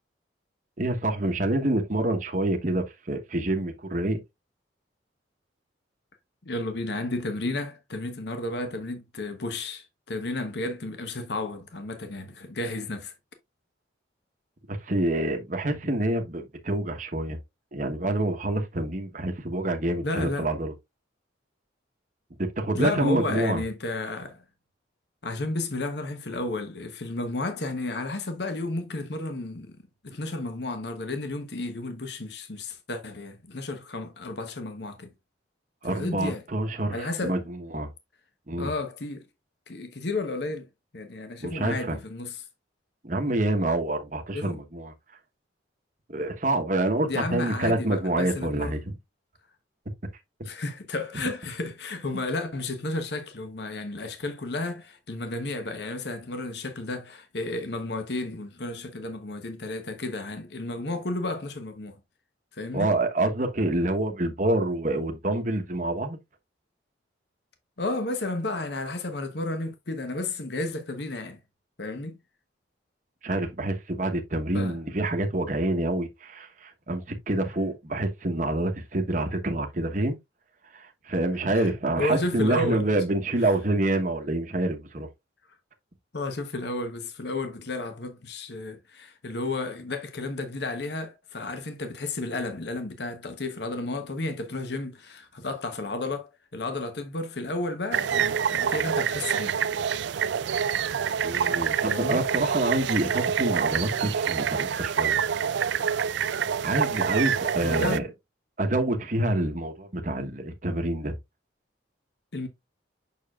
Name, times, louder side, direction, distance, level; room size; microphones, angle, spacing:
voice 1, 0.8-4.2 14.7-17.4 17.7-20.7 22.4-23.6 35.8-37.9 38.5-38.7 41.4-42.0 43.0-44.9 46.1-48.8 62.7-66.2 73.2-80.2 80.7-85.1 101.2-105.2 106.6-108.0 108.6-111.2, right 1 dB, 40° right, 1.0 m, -27 dB
voice 2, 6.4-13.1 20.0-20.5 22.7-24.4 25.2-29.8 30.0-35.1 35.8-36.4 36.9-37.4 38.6-39.3 39.7-42.4 44.3-44.6 47.1-48.8 50.4-62.0 62.5-62.9 67.8-71.4 71.8-72.2 74.5-74.8 81.5-81.7 82.0-82.9 83.4-83.5 86.1-99.6 101.9-102.2 107.6-108.1 112.3-112.5, left 2 dB, 60° left, 0.9 m, -32 dB
sound 1, 97.9-108.0, right 7 dB, 65° right, 0.4 m, -26 dB
6.8 x 6.3 x 2.3 m
head